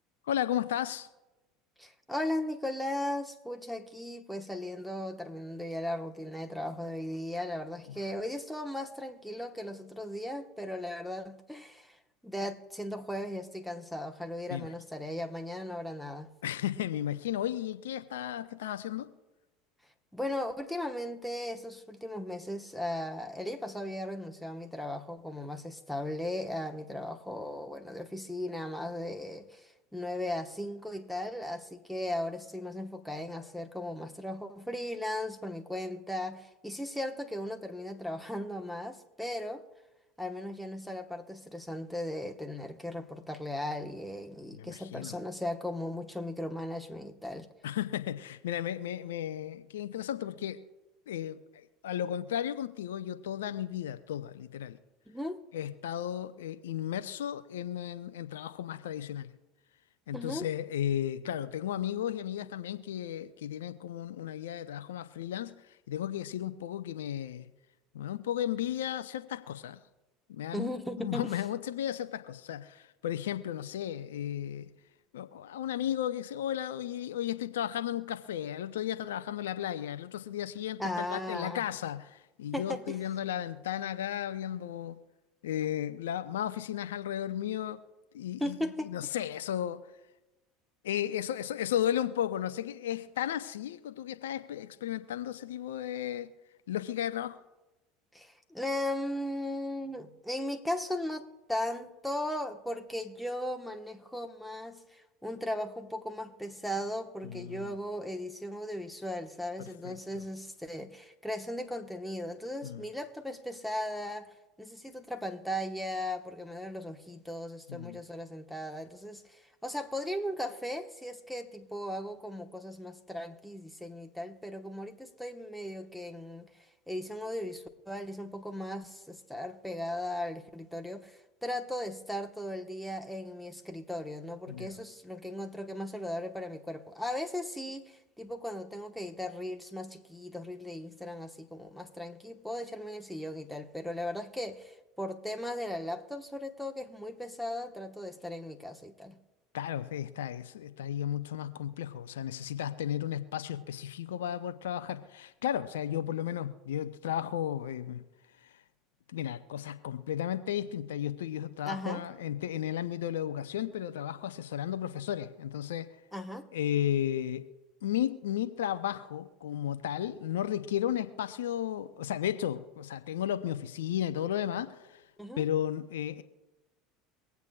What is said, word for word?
Hola, ¿cómo estás? Hola Nicolás, pucha aquí pues saliendo, terminando ya la rutina de trabajo de hoy día. La verdad es que hoy día estuvo más tranquilo que los otros días, pero la verdad, ya siendo jueves ya estoy cansado. Ojalá hubiera Me, menos tarea, ya mañana no habrá nada. me imagino. Oye, ¿y qué estás, qué estás haciendo? Bueno, últimamente, estos últimos meses, ah, el año pasado había renunciado a mi trabajo como más estable, a mi trabajo, bueno, de oficina, más de nueve a cinco y tal, así que ahora estoy más enfocada en hacer como más trabajo freelance por mi cuenta. Y sí es cierto que uno termina trabajando más, pero al menos ya no está la parte estresante de tener que reportarle a alguien y Me que esa imagino. persona sea como mucho micromanagement y tal. Mira, me, me, me- qué interesante porque eh, a lo contrario contigo, yo toda mi vida, toda, literal, Ujú, he estado eh, inmerso en, en, en trabajo más tradicional. ujú, Entonces, eh, claro, tengo amigos y amigas también que, que tienen como un- una vida de trabajo más freelance y tengo que decir un poco que me, me da un poco de envidia ciertas cosas. Me dan, me da mucha envidia ciertas cosas. O sea, por ejemplo, no sé, eh, a un amigo que dice, hola, hoy, hoy estoy trabajando en un café, el otro día está trabajando en la playa, el otro día siguiente está en la, en la Ah. casa y yo estoy viendo la ventana acá, viendo eh, la- más oficinas alrededor mío y, y- y no sé, eso... Eh, eso, eso, eso duele un poco, no sé qué, ¿es tan así tú que estás exper- experimentando ese tipo de lógica de trabajo? Em, en mi caso no tanto, porque yo manejo más un trabajo un poco más pesado, porque yo Mm, hago edición audiovisual, ¿sabes? Entonces, perfecto. este, creación de contenido. Entonces, mi Mm, laptop es pesada, necesito otra pantalla, porque me duelen los ojitos, estoy mm, muchas horas sentada. Entonces, o sea, podría irme a un café si es que tipo hago como cosas más tranquis, diseño y tal, pero como ahorita estoy medio que en edición audiovisual y es un poco más estar pegada al escritorio, trato de estar todo el día en mi escritorio, ¿no? Porque eso ya. es lo que encuentro que es más saludable para mi cuerpo. A veces sí, tipo cuando tengo que editar reels más chiquitos, reels de Instagram así como más tranqui, puedo echarme en el sillón y tal, pero la verdad es que por temas de la laptop sobre todo, que es muy pesada, trato de estar en mi casa y tal. Claro, sí, está, es, está ahí mucho más complejo, o sea, necesitas tener un espacio específico para poder trabajar. Claro, o sea, yo por lo menos, yo trabajo, eh, mira, cosas completamente distintas. Yo estoy, yo trabajo Ajá, en, te- en el ámbito de la educación, pero trabajo asesorando profesores. Entonces, ajá, eh, mi, mi trabajo como tal no requiere un espacio, o sea, de hecho, o sea, tengo lo- mi oficina y todo lo demás, ajá, pero eh,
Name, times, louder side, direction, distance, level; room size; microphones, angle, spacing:
voice 1, 0.3-1.1 7.9-8.0 14.5-14.7 16.4-19.1 44.6-45.2 47.6-50.6 51.1-54.8 55.5-59.4 60.1-67.5 67.9-69.8 70.3-70.7 71.0-74.7 75.1-85.0 85.4-87.8 88.1-89.8 90.8-96.3 96.7-97.4 107.2-107.7 109.6-109.9 112.6-112.8 117.7-118.0 134.5-134.8 149.5-158.0 158.4-158.6 159.1-165.9 166.5-167.5 167.8-175.1 175.4-176.2, left 11 dB, 75° left, 0.5 m, -34 dB
voice 2, 1.8-16.3 20.1-39.6 40.2-47.5 55.1-55.4 60.1-60.5 70.5-71.4 80.8-81.6 82.5-83.0 88.4-88.9 98.1-149.2 161.6-162.0 166.1-166.5 175.2-175.4, left 1 dB, ahead, 1.1 m, -37 dB
24.0 x 8.2 x 2.3 m
hypercardioid pair, 70°, 0 cm